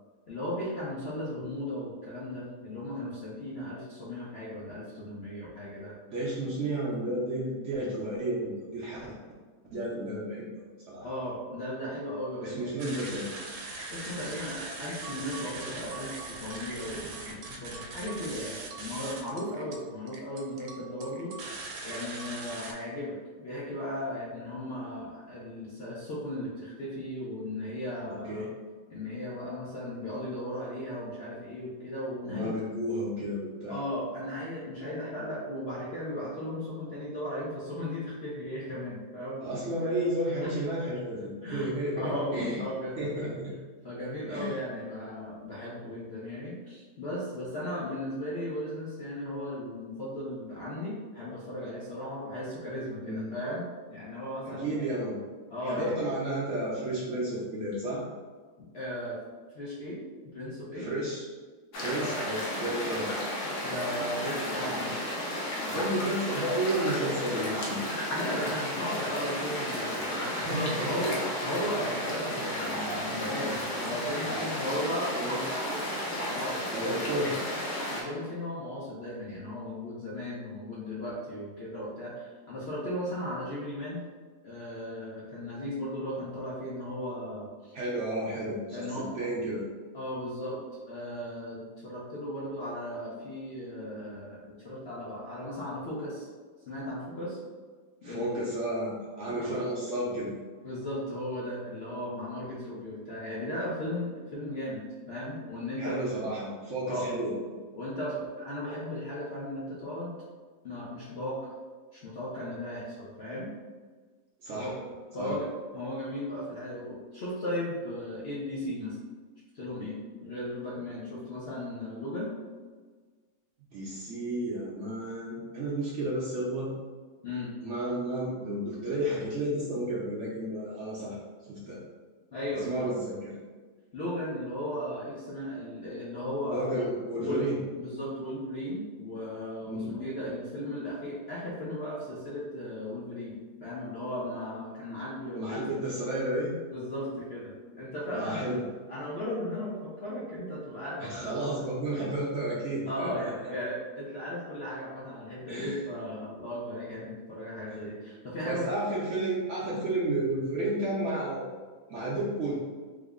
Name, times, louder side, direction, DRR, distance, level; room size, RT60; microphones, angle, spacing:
voice 1, 0.3-6.0 11.0-12.7 13.9-21.4 21.8-28.4 28.9-32.5 33.7-39.7 40.4-40.5 41.4-41.7 42.0-43.3 43.8-54.8 55.5-56.0 58.7-59.2 59.5-60.9 62.0-62.1 63.6-65.0 65.8-65.9 68.1-75.5 76.3-77.0 77.9-84.1 84.4-87.8 88.7-89.1 89.9-90.6 90.9-96.3 96.7-97.4 98.0-98.4 99.3-99.6 100.6-106.0 106.8-107.1 107.7-110.1 110.6-111.5 111.9-113.5 114.5-114.8 115.1-119.0 119.5-122.3 127.2-127.5 132.3-132.9 133.9-136.9 137.2-137.5 137.8-145.8 146.7-148.4 148.9-151.7 152.9-158.7, left 1 dB, 60° left, -7 dB, 0.7 m, -36 dB
voice 2, 6.1-9.1 9.7-11.1 12.4-13.3 28.1-28.5 32.2-33.8 39.4-42.6 43.0-43.5 44.3-44.6 53.0-53.3 54.4-55.2 55.6-58.0 60.8-61.2 61.8-63.1 65.7-67.8 70.3-71.1 73.4-73.6 74.2-74.7 75.2-76.1 76.7-77.3 87.7-89.7 98.0-100.3 105.8-107.4 114.4-114.7 115.2-115.3 123.6-126.7 127.6-131.2 131.5-131.8 132.5-133.3 136.5-137.6 139.7-140.0 145.3-146.5 148.1-148.6 151.0-153.3 155.5-155.8 157.7-157.8 158.4-161.5 161.9-162.5, right 1 dB, 65° right, -5 dB, 0.8 m, -32 dB
sound 1, 12.8-22.7, right 3 dB, 85° right, 1.2 m, -41 dB
sound 2, 61.7-78.0, left 1 dB, 75° left, 1.3 m, -33 dB
3.5 x 2.0 x 3.5 m, 1.4 s
omnidirectional pair, 1.7 m